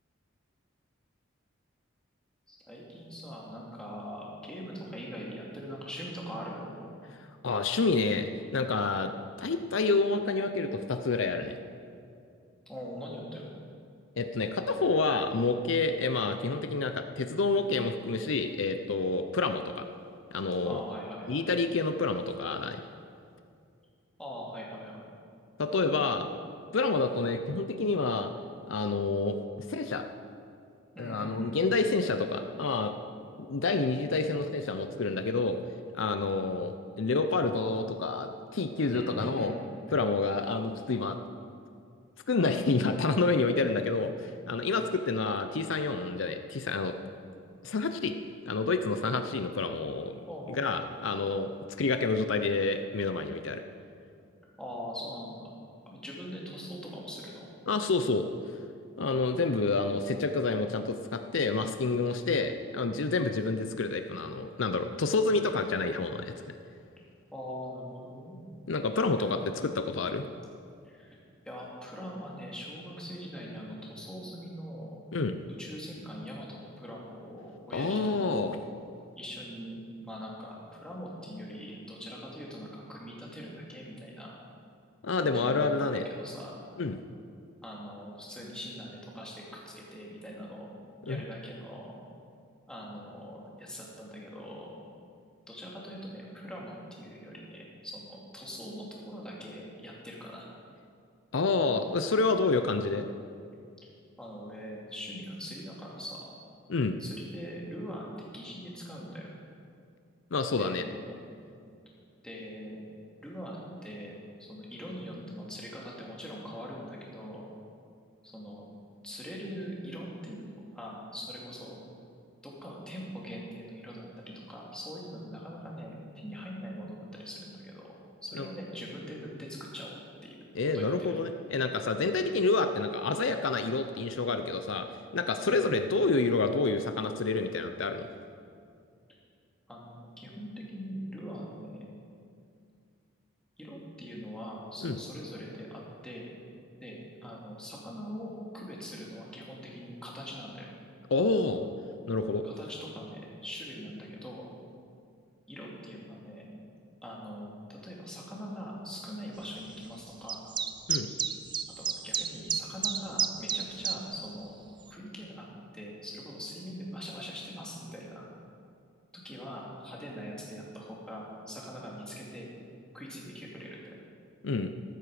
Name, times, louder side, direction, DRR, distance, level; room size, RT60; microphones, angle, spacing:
voice 1, 2.5-6.7 12.7-13.5 20.6-21.4 24.2-25.0 25.7-26.1 30.9-31.6 38.9-39.5 50.3-50.9 54.6-55.5 55.9-57.4 67.3-68.4 69.2-69.4 70.8-71.2 71.4-74.9 75.6-78.5 79.2-84.3 85.1-86.5 87.6-90.7 91.0-91.9 92.7-94.7 95.5-100.5 104.2-106.4 107.0-109.3 110.6-111.2 112.2-112.8 113.2-114.1 114.4-117.5 118.2-118.7 119.0-121.8 122.4-127.8 128.2-129.9 130.2-130.4 130.7-130.9 135.5-135.7 139.7-141.8 143.6-146.3 146.8-150.7 152.4-154.5 155.5-156.5 157.0-160.5 161.8-164.5 164.9-165.5 165.7-168.3 169.1-172.5 172.9-173.8, equal, 5° left, -5 dB, 2.5 m, -42 dB
voice 2, 7.4-9.1 9.4-11.6 14.2-19.8 20.3-20.8 21.3-22.8 25.6-26.3 26.7-28.3 28.7-29.4 29.7-30.0 31.0-32.9 33.4-35.6 35.9-39.5 39.9-41.2 42.3-46.9 47.6-48.1 48.5-50.2 50.5-51.5 51.8-53.6 57.7-58.3 59.0-66.3 68.7-69.4 69.8-70.2 75.1-75.3 77.7-78.6 85.0-86.0 86.8-87.0 91.1-91.2 101.3-103.1 106.7-107.0 110.3-110.8 128.3-128.5 130.5-134.9 135.1-138.1 144.8-145.0 151.1-151.7 152.1-152.4 160.9-161.1 174.4-174.7, left 3 dB, 75° left, 8 dB, 0.6 m, -28 dB
sound 1, 160.3-164.0, right 7 dB, 25° right, 0.4 m, -30 dB
14.0 x 12.5 x 4.9 m, 2.3 s
head